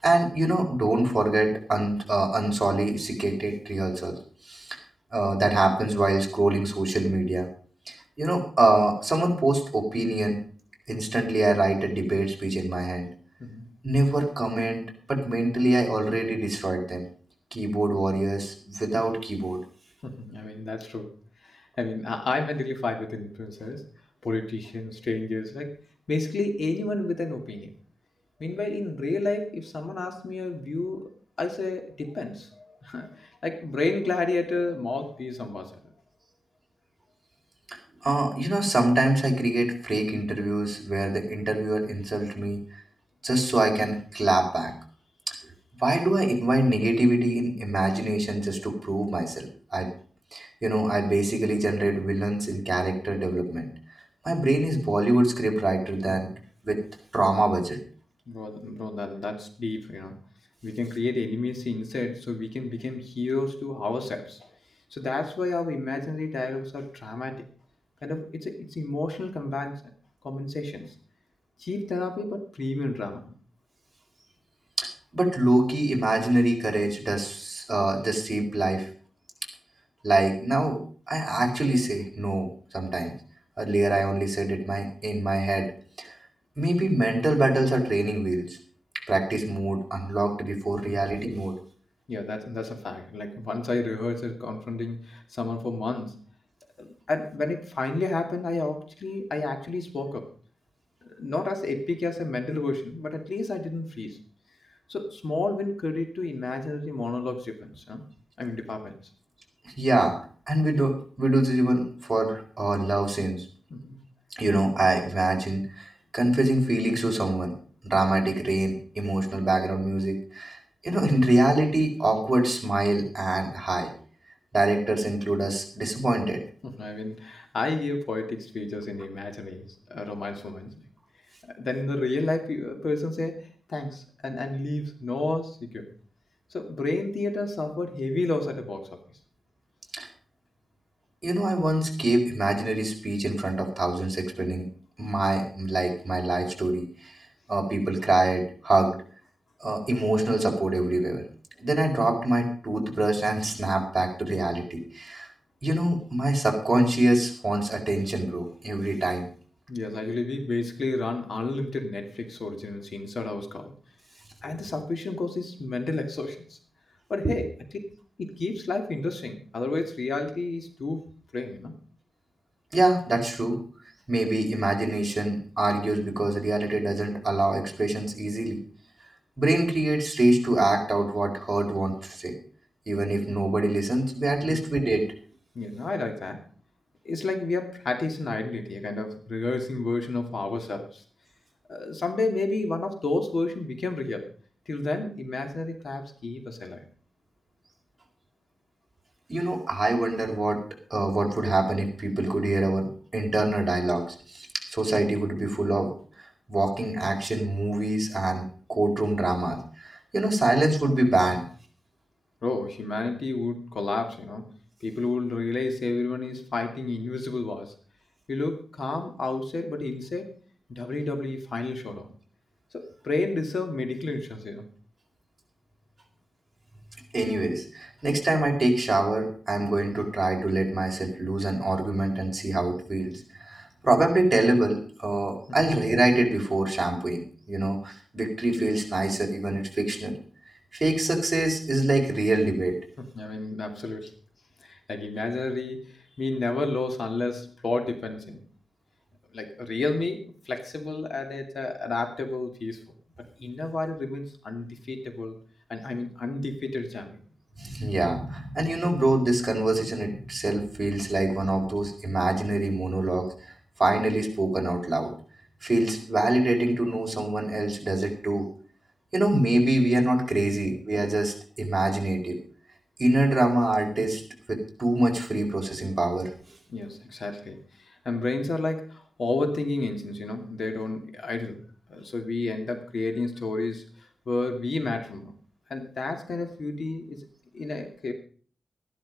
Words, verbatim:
And you know, don't forget un- uh, unsolicited rehearsals uh, that happens while scrolling social media. You know, uh, someone posts opinion, instantly I write a debate speech in my hand. Never comment, but mentally I already destroyed them. Keyboard warriors without keyboard. I mean, that's true. I mean, I, I mentally fight with influencers, politicians, strangers, like basically anyone with an opinion. Meanwhile, in real life, if someone asks me a view, I say depends. Like brain gladiator, mouthpiece ambassador. Uh, you know, sometimes I create fake interviews where the interviewer insults me just so I can clap back. Why do I invite negativity in imagination just to prove myself? I, you know, I basically generate villains in character development. My brain is Bollywood script writer than with trauma budget. Bro, bro that, that's deep, you know. We can create enemies inside so we can become heroes to ourselves. So that's why our imaginary dialogues are dramatic. Kind of, it's, a, it's emotional compens- compensations. Cheap therapy, but premium drama. But low-key imaginary courage does uh, just save life. Like now, I actually say no sometimes. Earlier, I only said it my in my head. Maybe mental battles are training wheels. Practice mode unlocked before reality mode. Yeah, that's that's a fact. Like once I rehearsed it confronting someone for months, and when it finally happened, I actually I actually spoke up. Not as epic as a mental version, but at least I didn't freeze. So small win credit to imaginary monologues difference. Huh? I mean departments. Yeah, and we do we do this even for uh, love scenes. You know, I imagine confessing feelings to someone, dramatic rain, emotional background music. You know, in reality, awkward smile and hi. Directors include us disappointed. I mean, I give poetic speeches in imaginary uh, romance moments. Uh, Then in the real life, pe- person say thanks and, and leaves no secure. So brain theater suffered heavy loss at the box office. You know, I once gave imaginary speech in front of thousands explaining my like my life story. Uh, people cried, hugged, uh, emotional support everywhere. Then I dropped my toothbrush and snapped back to reality. You know, my subconscious wants attention, bro, every time. Yes, actually, we basically run unlimited Netflix originals inside our skull, and the subscription cost is mental exhaustions. But hey, at least it keeps life interesting. Otherwise, reality is too plain, you know. Yeah, that's true. Maybe imagination argues because reality doesn't allow expressions easily. Brain creates stage to act out what heart wants to say. Even if nobody listens, we at least we did. Yeah, no, I like that. It's like we are practicing identity, a kind of rehearsing version of ourselves. Uh, someday, maybe one of those versions become real. Till then, imaginary claps keep us alive. You know, I wonder what uh, what would happen if people could hear our internal dialogues. Society would be full of walking action movies and courtroom dramas. You know, silence would be banned. Bro, humanity would collapse, you know. People would realize everyone is fighting invisible wars. We look calm outside, but inside, W W E final showdown. So, brain deserve medical insurance, you know. Anyways, next time I take shower, I'm going to try to let myself lose an argument and see how it feels. Probably terrible. Uh, I'll rewrite it before shampooing. You know, victory feels nicer even it's fictional. Fake success is like real debate. I mean, absolutely. Like, imaginary me never lose unless plot depends in. Like, real me, flexible and it's uh, adaptable, peaceful. But inner value remains undefeatable, and I mean, undefeated champion. Yeah, and you know, bro, this conversation itself feels like one of those imaginary monologues finally spoken out loud. Feels validating to know someone else does it too. You know, maybe we are not crazy, we are just imaginative. Inner drama artist with too much free processing power. Yes, exactly. And brains are like overthinking engines, you know, they don't idle. Uh, So we end up creating stories where we matter more. And that's kind of beauty is in a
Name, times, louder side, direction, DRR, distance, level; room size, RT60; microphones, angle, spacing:
voice 1, 0.0-4.2 4.4-4.8 5.1-7.5 7.9-10.4 10.9-13.1 13.8-14.8 15.1-17.1 17.5-19.6 37.7-42.6 43.2-44.7 45.8-49.9 50.3-53.7 54.2-56.3 56.6-56.8 57.1-57.8 74.8-78.9 80.0-80.8 81.1-83.1 83.6-85.7 86.0-86.1 86.6-88.6 89.1-91.6 109.6-110.1 110.5-113.5 114.4-117.5 117.8-123.9 124.5-126.4 139.9-140.1 141.2-144.6 145.0-147.2 147.5-148.9 149.6-151.2 151.6-155.3 155.6-159.2 172.7-173.6 174.1-178.6 179.4-182.3 182.9-185.0 199.3-200.6 200.9-205.9 206.5-211.4 227.1-233.1 233.4-240.1 240.7-242.7 257.6-263.5 263.8-265.1 265.6-268.5 269.1-272.4 273.0-274.2 274.5-276.3, right 2 dB, 25° right, 1 dB, 4.4 m, -25 dB
voice 2, 20.0-21.1 21.4-23.8 24.2-25.7 26.1-27.7 28.4-31.1 31.4-35.8 56.1-56.3 58.3-60.1 60.6-64.5 64.9-67.4 68.0-69.8 70.2-70.9 71.6-73.3 90.8-91.0 92.1-96.2 96.8-100.3 101.0-104.2 104.9-108.0 108.4-109.0 113.7-114.0 126.6-130.7 131.4-135.9 136.5-139.0 154.4-154.5 159.7-163.7 164.4-166.6 167.1-167.5 168.2-171.1 171.3-171.7 184.5-184.6 185.5-186.4 187.0-191.0 191.7-194.3 194.7-196.8 211.3-211.4 212.4-214.5 214.8-217.7 218.3-220.3 220.7-222.1 222.7-224.7 243.0-244.1 244.6-248.4 249.3-252.8 253.4-255.4 255.7-257.2 270.3-270.6 276.7-281.6 281.9-285.3 285.7-287.2 287.5-288.1, left 3 dB, 65° left, 5 dB, 2.6 m, -31 dB
14.0 x 12.0 x 5.4 m, 0.43 s
wide cardioid pair, 115°, 0 cm